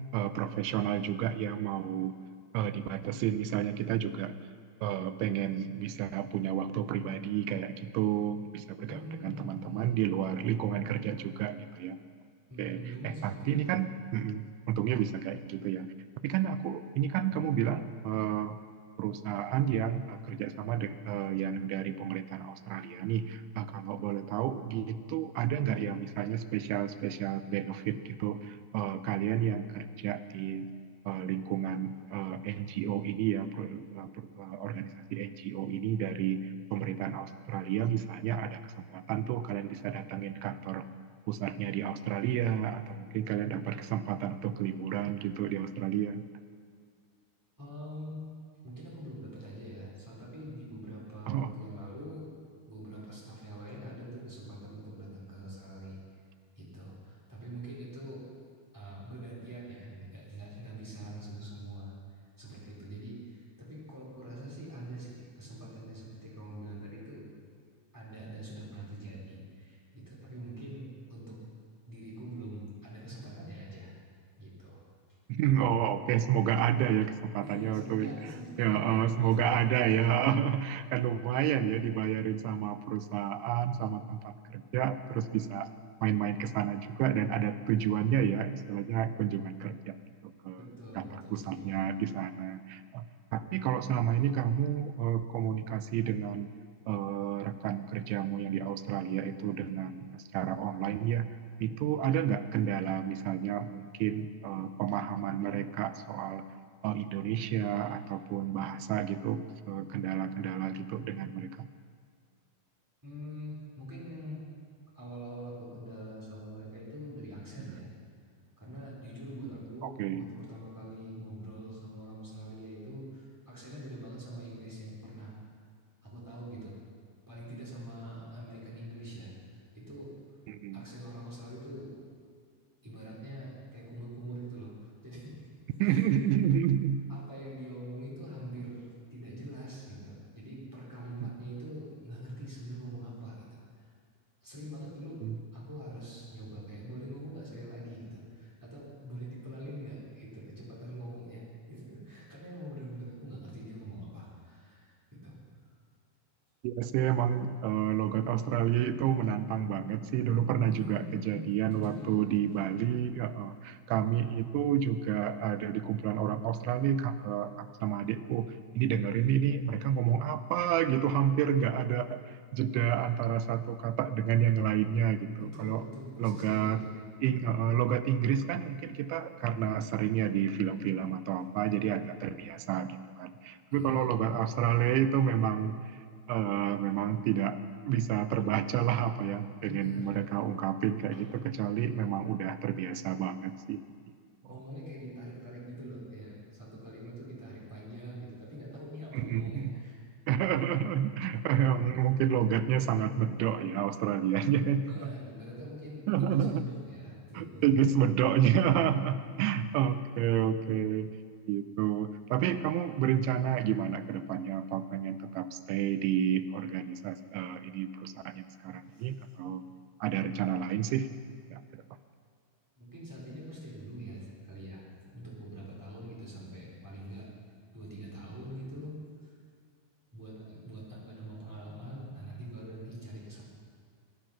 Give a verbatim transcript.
eee, profesional juga ya mau, eee, dibatasin misalnya kita juga, eee, pengen bisa punya waktu pribadi kayak gitu, bisa bergaul dengan teman-teman di luar lingkungan kerja juga gitu ya. Oke, eh tapi ini kan mhm, untungnya bisa kayak gitu ya. Tapi kan aku ini kan kamu bilang, eee, perusahaan yang, eee, kerjasama deng eee, yang dari pemerintahan Australia nih. Nah, kalau boleh tahu gitu ada nggak yang misalnya spesial-spesial benefit gitu, eee, kalian yang kerja di, eee, lingkungan, eee, N G O ini ya, pro eee, pro eee, organisasi N G O ini dari pemerintahan Australia misalnya ada kesempatan tuh kalian bisa datangin kantor pusatnya di Australia atau mungkin kalian dapat kesempatan untuk liburan gitu di Australia. Mmm, mungkin aku belum dapat aja ya, sa tapi di beberapa Oh, waktu yang lalu, beberapa staf yang lain ada tuh kesempatan untuk datang ke Australia, gitu. Tapi mungkin itu, eee, bergantian ya, nggak nggak nggak bisa langsung semua, seperti itu. Jadi tapi kalau aku rasa sih ada sih kesempatannya seperti kamu bilang tadi tuh ada dan sudah pernah terjadi, gitu. Tapi mungkin untuk diriku belum ada kesempatannya aja, gitu. oh oke semoga ada ya kesempatannya Iya untuk semoga sih, ya heeh, semoga ada ya. Kan lumayan ya dibayarin sama perusahaan, sama tempat kerja, terus bisa main-main ke sana juga dan ada tujuannya ya, istilahnya kunjungan kerja gitu ke betul kantor betul pusatnya sekali. di sana. Eee, tapi kalau selama ini kamu, eee, komunikasi dengan, eee, rekan kerjamu yang di Australia itu dengan secara online ya, itu ada nggak kendala misalnya mungkin eh, pemahaman mereka soal eh, Indonesia ataupun bahasa gitu, eh, kendala-kendala gitu dengan mereka? Mmm, mungkin yang awal-awal aku kendala sama mereka itu dari aksen ya. Karena jujur buat aku Oke, waktu pertama kali ngobrol sama orang Australia itu aksennya beda banget sama Inggris yang pernah aku tahu gitu. Paling tidak sama American English ya. Itu mm-mm. aksen orang Australia itu ibaratnya kayak kumur-kumur gitu loh. Jadi apa yang dia omong itu hampir tidak jelas gitu. Jadi per kalimatnya itu nggak ngerti sebenarnya ngomong apa gitu. Sering banget dulu aku harus nyoba kayak boleh ngomong nggak sekali lagi gitu atau boleh dipelangin nggak gitu kecepatan ngomongnya gitu karena emang bener-bener aku nggak ngerti dia ngomong apa gitu. Iya sih emang eh, logat Australia itu menantang banget sih. Dulu pernah juga kejadian waktu di Bali. eh, kami itu juga ada di kumpulan orang Australia. Kak, eh, aku sama adikku ini dengerin ini mereka ngomong apa gitu. Hampir nggak ada jeda antara satu kata dengan yang lainnya gitu. Betul Kalau betul persis logat sekali. Ing- eh, logat Inggris kan mungkin kita karena seringnya di film-film atau apa jadi agak terbiasa gitu kan. Tapi kalau Iya logat Australia itu memang eh, memang tidak bisa terbaca lah apa yang pengen mereka ungkapin kayak gitu kecuali memang udah terbiasa banget sih. ngomongnya kayak ditarik-tarik gitu loh kayak satu kalimat tuh ditarik panjang gitu tapi nggak tahu nih apa ngomongnya. Yang mungkin logatnya sangat medok ya Australianya. Iya ibaratnya mungkin Inggris medok ya gitu. Inggris medoknya. Oke oke gitu. Tapi kamu berencana gimana ke depannya? Apa pengen tetap stay di organisasi eh, ini perusahaan yang sekarang ini atau ada rencana lain sih? Ya, ke depan. Mungkin saat ini aku stay dulu ya kali ya untuk beberapa tahun gitu sampai paling nggak dua tiga tahun gitu buat buat nambah-nambah pengalaman. Nah nanti baru nanti cari kesempatan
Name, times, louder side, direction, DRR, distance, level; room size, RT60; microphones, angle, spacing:
voice 1, 0.1-2.1 2.5-4.3 4.8-12.0 12.6-15.9 16.2-18.6 19.0-30.7 31.1-40.9 41.3-46.2 51.3-51.5 75.3-78.1 78.6-85.7 86.0-90.0 90.2-90.6 91.0-96.5 96.9-101.3 101.6-106.5 106.8-111.7 119.8-120.3 130.5-130.8 135.8-137.0 141.2-141.3 145.2-145.4 156.6-175.8 176.2-176.8 177.2-186.0 186.3-187.6 187.9-193.8 194.5-194.6 199.1-199.7 200.3-205.1 206.1-206.6 207.4-211.1 211.5-219.6 220.0-221.1 221.5-221.8, right 10 dB, 85° right, 12 dB, 3.1 m, -30 dB
voice 2, 8.9-9.9 12.5-13.8 47.6-48.2 48.6-52.3 52.7-56.0 56.6-58.3 58.7-67.2 67.9-71.4 71.9-73.9 74.4-74.8 77.4-79.6 90.6-91.8 113.0-114.5 114.9-117.9 118.6-125.4 126.0-126.8 127.3-130.1 130.7-132.0 132.8-135.4 135.8-136.4 137.1-143.9 144.4-145.2 145.5-155.3 160.7-161.4 161.7-162.2 175.4-177.0 183.7-184.2 189.6-190.1 191.1-191.2 194.5-200.0 204.8-207.9 218.9-219.2 222.8-224.8 225.1-227.3 227.7-229.3 230.1-233.4, right 1 dB, 5° right, -7 dB, 3.8 m, -44 dB
21.5 x 10.5 x 5.9 m, 2.1 s
omnidirectional pair, 5.2 m